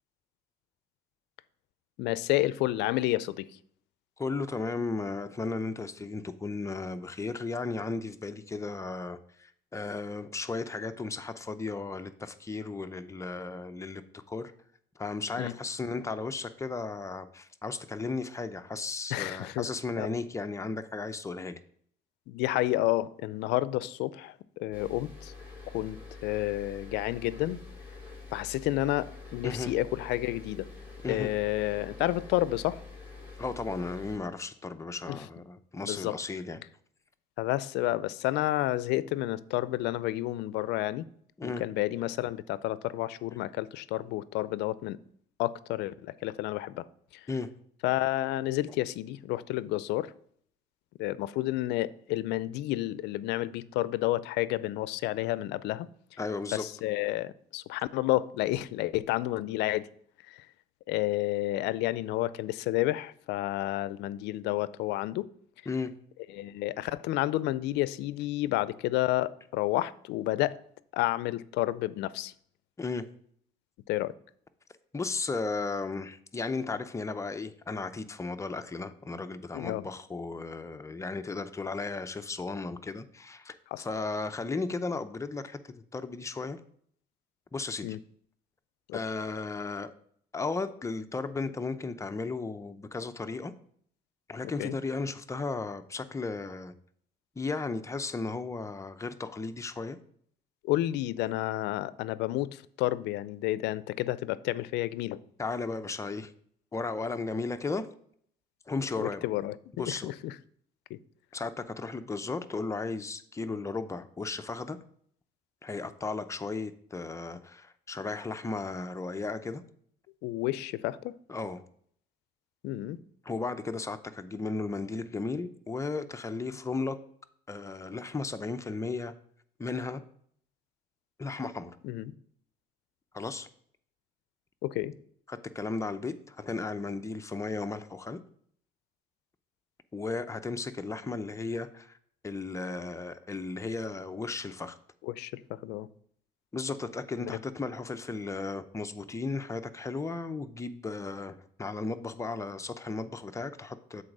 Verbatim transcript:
مساء الفل، عامل إيه يا صديقي؟ كله تمام. أتمنى إن أنت يا ستيفن تكون بخير. يعني عندي في بالي كده آه، شوية حاجات ومساحات فاضية للتفكير وللابتكار. فمش عارف، إمم. حاسس إن أنت على وشك كده عاوز تكلمني في حاجة. حاسس حاسس من آه، عينيك يعني عندك حاجة عايز تقولها لي. دي حقيقة آه، النهارده الصبح آآ قُمت كنت آه، جعان جدًا، فحسيت إن أنا مهم. نِفْسي آكل حاجة جديدة. مهم. آآ أنت عارف الطرب صح؟ اه طبعا، مين ما يعرفش الطرب يا باشا؟ مصري بالضبط. الأصيل يعني. فبس بقى، بس أنا زهقت من الطرب اللي أنا باجيبه من برّه يعني، مم. وكان بقى لي مثلًا بتاع تلاتة، أربعة شهور ما أكلتش طرب، والطرب دوّة من أكتر الأكلات اللي أنا باحبها. مم. فنزلت يا سيدي، رُحت للجزار. المفروض ان المنديل اللي بنعمل بيه الطرب دوت حاجة بنوصي عليها من قبلها. أيوه بس بالظبط. آه، سبحان الله لقيت لقيت عنده منديل عادي. آه، قال لي يعني ان هو كان لسه ذابح فالمنديل دوت هو عنده. مم. آه، اخدت من عنده المنديل يا سيدي، بعد كده روحت وبدأت اعمل طرب بنفسي. مم. انت ايه رأيك؟ بص، آم، يعني انت عارفني انا بقى ايه، انا عتيد في موضوع الاكل ده. انا راجل بتاع اه. مطبخ، ويعني تقدر تقول عليا شيف صغنن كده. حصل. فخليني كده انا ابجريد لك حته الطرب دي شويه. بص يا سيدي، امم. قولي. آه، اوقات الطرب انت ممكن تعمله بكذا طريقه، ولكن في اوكي. طريقه انا شفتها بشكل يعني تحس ان هو غير تقليدي شويه. قول لي ده، انا انا بموت في الطرب يعني، ده ده انت كده هتبقى بتعمل فيا جميلة. تعالى بقى يا باشا، ايه، ورقه وقلم جميله كده وامشي ورايا واكتب بقى. ورايا. بص بقى، اوكي. ساعتك هتروح للجزار تقول له عايز كيلو الا ربع وش فخدة. هيقطع لك شوية آه، شرايح لحمة رقيقة كده. وش فخدة. اه. امم. وبعد كده ساعتك هتجيب منه المنديل الجميل وتخليه يفرم لك آه، لحمة سبعين في المية منها لحمة حمرا. امم. خلاص. اوكي. خدت الكلام ده على البيت، هتنقع المنديل في مية وملح وخل، وهتمسك اللحمة اللي هي ال- اللي هي وش الفخذ. وش الفخدة اه. بالظبط، تتأكد انت تمام. حطيت ملح وفلفل آه، مظبوطين، حياتك حلوة. وتجيب آه، على المطبخ بقى، على سطح المطبخ بتاعك تحط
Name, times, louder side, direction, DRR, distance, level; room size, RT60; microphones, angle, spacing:
voice 1, 2.0-3.5 15.4-15.5 19.1-19.7 20.0-20.1 22.3-24.3 24.6-25.3 25.7-27.6 28.3-30.7 31.1-32.8 35.1-35.2 35.8-36.1 37.4-41.0 41.4-45.0 45.4-46.8 47.8-50.1 51.0-55.9 56.5-59.9 60.3-60.4 60.9-65.3 66.3-70.5 70.9-72.3 73.9-74.1 79.5-79.9 83.7-83.8 87.8-88.0 88.9-89.0 94.6-94.7 100.6-105.2 109.0-110.4 110.9-111.0 120.2-121.1 122.6-123.0 131.8-132.1 134.6-134.9 145.0-145.9 147.2-147.4, left 16 dB, 85° left, 18 dB, 0.4 m, -30 dB
voice 2, 4.2-14.0 14.3-14.5 15.0-21.6 29.4-29.7 31.0-31.3 33.4-36.6 41.4-41.6 47.3-47.5 56.2-56.7 65.7-65.9 72.8-73.0 74.9-86.6 87.5-88.0 88.9-89.9 90.3-93.5 94.3-96.7 97.4-100.0 105.4-106.3 106.7-107.9 108.7-109.3 109.7-110.1 111.3-114.8 115.6-119.6 121.3-121.6 123.2-127.0 127.5-129.1 129.6-130.0 131.2-131.7 133.1-133.5 135.3-138.2 139.9-142.0 142.2-144.8 146.5-154.0, left 3 dB, 15° left, 9 dB, 0.6 m, -35 dB
sound 1, 24.7-34.2, left 4 dB, 10° right, 2.9 m, -46 dB
7.6 x 4.1 x 6.1 m, 0.63 s
cardioid pair, 110°, 17 cm